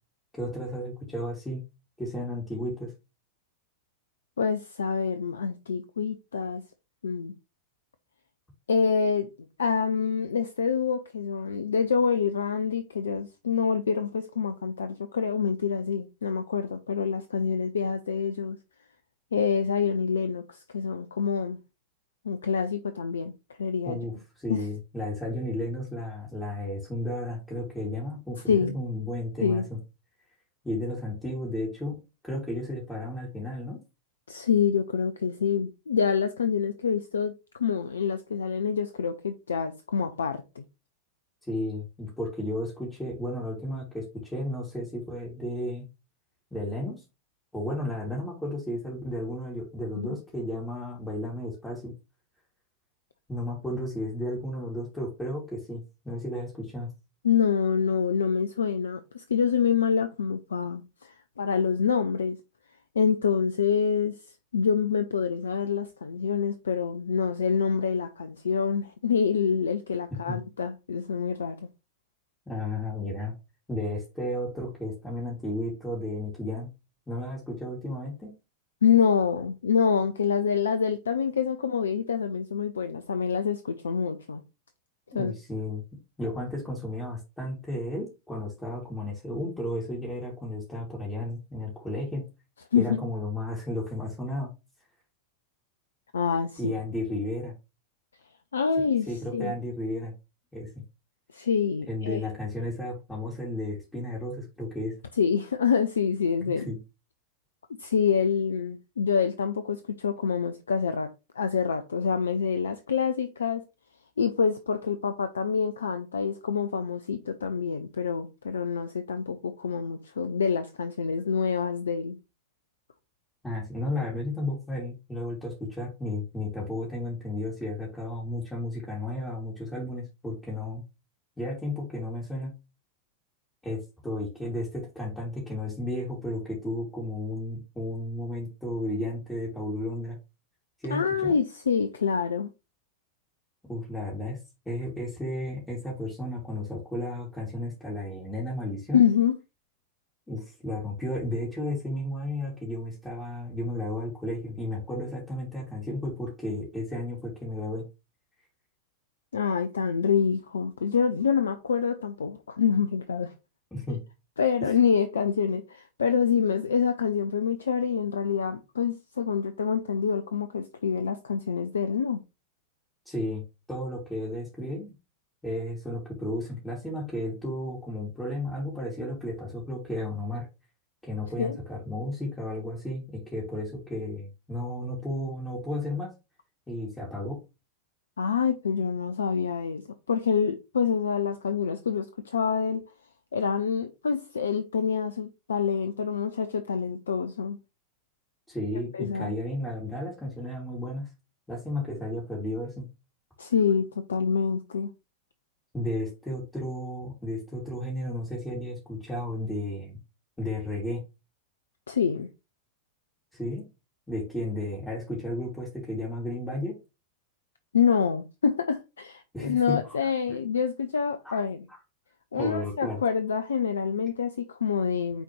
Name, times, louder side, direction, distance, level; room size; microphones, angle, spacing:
voice 1, 0.3-1.6 2.0-2.9 23.8-29.8 30.6-32.0 32.2-33.8 41.4-45.9 46.5-47.0 47.5-51.9 53.3-56.9 70.3-70.4 72.5-73.3 73.7-76.7 77.1-78.3 85.1-85.8 86.2-92.2 92.7-94.5 96.6-97.5 98.8-100.1 100.5-100.8 101.9-105.0 106.7-106.8 123.4-130.8 131.4-132.5 133.6-140.2 140.8-141.3 143.6-144.4 144.7-149.0 150.3-157.9 163.7-164.0 164.6-164.7 173.1-173.4 173.7-174.9 175.4-180.5 181.0-186.1 186.7-187.4 198.5-201.1 201.5-202.8 205.7-210.0 210.4-211.0 213.3-213.7 214.1-216.8 219.3-220.4 221.2-221.4 222.4-223.0, left 1 dB, 10° left, 2.5 m, -33 dB
voice 2, 4.4-6.6 7.0-7.3 8.7-9.3 9.6-18.6 19.3-21.6 22.2-23.3 23.6-24.0 24.5-24.7 28.5-28.7 29.4-29.6 34.3-40.6 49.9-50.2 57.2-62.4 63.0-64.2 64.5-71.7 78.8-84.4 85.1-85.3 92.7-93.0 96.1-96.7 98.5-99.1 99.3-99.5 101.3-102.2 105.2-106.7 107.8-111.1 111.4-113.6 114.2-122.2 140.9-142.5 148.9-149.4 159.3-163.3 164.4-172.2 181.4-181.6 188.2-189.8 190.1-192.8 193.3-197.6 198.9-199.3 203.4-204.9 211.9-212.3 217.7-221.7 222.3-225.2, left 6 dB, 70° left, 0.5 m, -26 dB
9.0 x 4.1 x 3.1 m
figure-of-eight pair, 90°, 0 cm